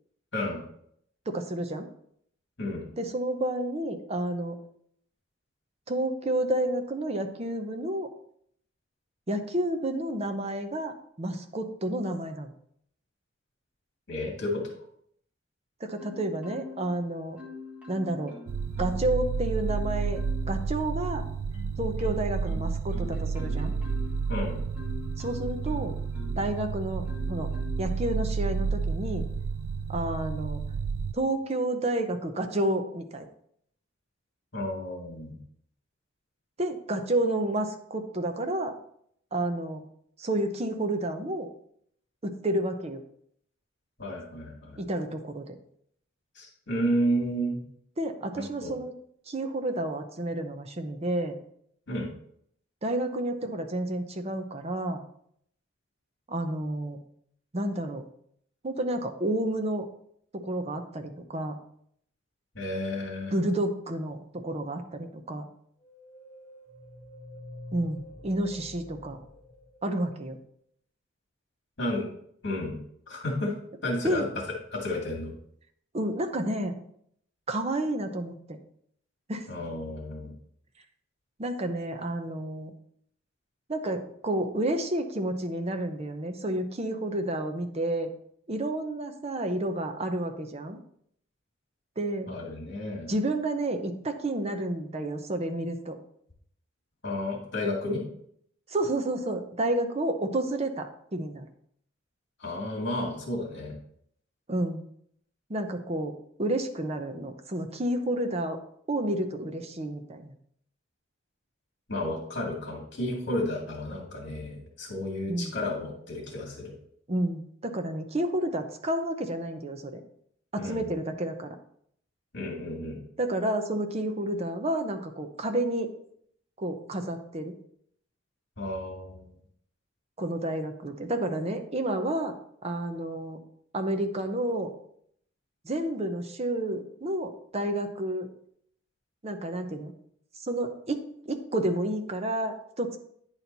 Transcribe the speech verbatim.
うん。とかするじゃん。うん。で、その場合に、あの、東京大学の野球部の、野球部の名前がマスコットの名前なの。えー、どういうこと？だから例えばね、あの、なんだろう、ガチョウっていう名前、ガチョウが東京大学のマスコットだとするじゃん。うん。そうすると、大学の、この野球の試合の時に、あの、東京大学ガチョウみたいな。うん。で、ガチョウのマスコットだから、あの、そういうキーホルダーも売ってるわけよ。はいはいはい。至るところで。うーん。で、私はそのキーホルダーを集めるのが趣味で、うん。大学によってほら全然違うから、あの、なんだろう。本当になんかオウムのところがあったりとか、えー、ブルドッグのところがあったりとか、うん、イノシシとかあるわけよ。うん、うん。何それで、集めてんの？うん、なんかね、可愛いなと思って。あなんかね、あの、なんかこう嬉しい気持ちになるんだよね。そういうキーホルダーを見て、いろんなさ、色があるわけじゃん。で、あ、あるね。自分がね、行った気になるんだよ、それ見ると。あ、大学に？そうそうそうそう、大学を訪れた気になる。ああ、まあ、そうだね。うん。なんかこう、嬉しくなるの。そのキーホルダーを見ると嬉しいみたいな。まあ、わかるかも。キーホルダーはなんかね、そういううん。力を持ってる気がする。うん。だからね、キーホルダー使うわけじゃないんだよ、それ。集めてるだけだから。うんうんだから、そのキーホルダーは、なんかこう、壁に、こう、飾ってる。うん。ああ、この大学で。だからね、今は、あの、アメリカの全部の州の大学、なんかなんていうのその一一個でもいいから、一つ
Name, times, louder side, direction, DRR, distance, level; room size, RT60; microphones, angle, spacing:
voice 1, 0.3-0.6 2.6-2.8 14.1-14.6 24.3-24.6 34.5-35.4 44.0-44.8 46.4-47.6 48.3-48.8 51.9-52.1 62.6-63.3 71.8-72.1 72.4-72.8 73.1-73.6 73.8-74.3 74.7-75.3 79.5-80.3 92.3-93.1 97.0-98.0 102.4-103.7 111.9-116.7 120.6-120.9 122.3-123.0 128.6-129.3, left 1 dB, 60° left, -2 dB, 2.2 m, -32 dB
voice 2, 1.3-1.9 3.0-4.6 5.9-8.1 9.3-12.5 15.8-17.4 17.9-18.3 18.8-20.2 20.5-21.2 21.8-23.7 25.2-25.9 26.4-27.5 27.8-29.3 29.9-30.6 31.1-33.3 36.6-38.7 39.3-39.8 40.2-41.5 42.2-43.0 44.8-45.6 48.0-48.9 49.3-51.3 52.8-55.0 56.3-57.0 57.5-58.0 58.6-59.9 60.4-61.6 63.3-65.4 67.7-69.2 69.8-70.4 74.0-74.3 75.9-76.7 77.5-78.6 79.3-79.5 81.4-82.7 83.7-88.1 88.5-90.8 92.0-92.3 93.1-96.0 98.7-101.5 104.5-104.8 105.5-108.6 108.9-110.3 115.3-115.5 117.1-120.0 120.5-121.6 123.2-125.9 126.6-127.5 130.2-132.3 132.6-133.4 133.7-134.7 135.6-138.3 139.2-139.9 140.4-141.0 141.3-143.0, right 1 dB, 30° right, 6 dB, 0.7 m, -30 dB
Marimba xylophone, 16.0-17.0 17.4-19.2 19.7-20.6 21.1-26.5 27.1-27.9 28.5-28.7, left 3 dB, 5° right, 1.4 m, -44 dB
sound 1, 18.5-31.1, right 5 dB, 85° right, 0.4 m, -31 dB
sound 2, 65.8-70.4, left 1 dB, 25° left, 2.6 m, -47 dB
9.6 x 4.4 x 4.0 m, 0.68 s
head